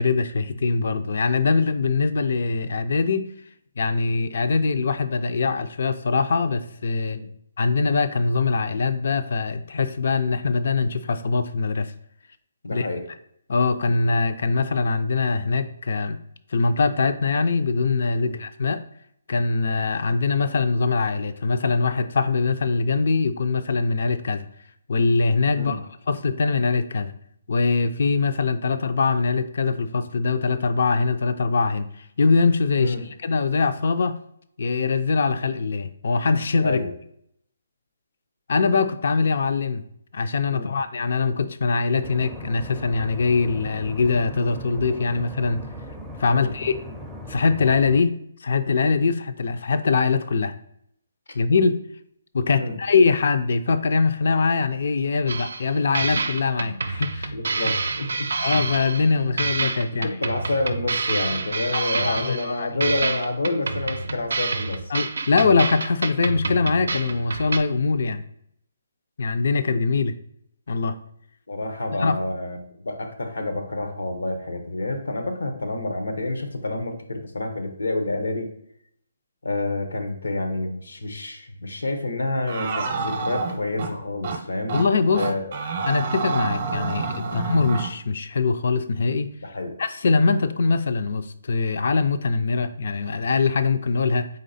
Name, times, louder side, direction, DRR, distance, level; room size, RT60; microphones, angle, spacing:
voice 1, 0.0-3.3 3.8-7.2 7.6-11.9 12.7-12.9 13.5-16.2 16.5-18.8 19.3-24.5 24.9-25.8 26.1-27.1 27.5-31.9 32.2-33.0 33.2-34.2 34.6-36.8 38.5-39.9 40.1-45.6 46.2-46.8 47.3-50.5 51.3-51.8 52.3-57.7 58.4-60.2 61.7-62.7 64.9-68.2 69.2-70.2 70.7-71.0 72.0-72.2 84.7-85.3 85.9-89.3 89.8-94.3, left 4 dB, 60° left, 11 dB, 0.4 m, -22 dB
voice 2, 12.6-13.0 18.2-18.3 25.5-25.8 32.8-33.0 36.6-36.9 40.5-40.7 46.3-46.5 52.6-52.8 57.3-58.1 59.9-64.8 71.5-72.6 72.8-78.5 79.4-84.8 85.2-85.5 89.4-89.7, left 2 dB, 90° left, 6 dB, 0.8 m, -28 dB
sound 1, 42.0-48.0, left 1 dB, ahead, 0.4 m, -38 dB
sound 2, 55.3-55.7 55.9-59.1 59.4-62.5 62.8-67.6, right 3 dB, 85° right, 0.4 m, -28 dB
sound 3, 82.5-83.9 84.2-84.4 84.7-84.9 85.1-87.9, right 4 dB, 45° right, 0.6 m, -28 dB
4.0 x 3.2 x 4.1 m, 0.71 s
hypercardioid pair, 160°, 0 cm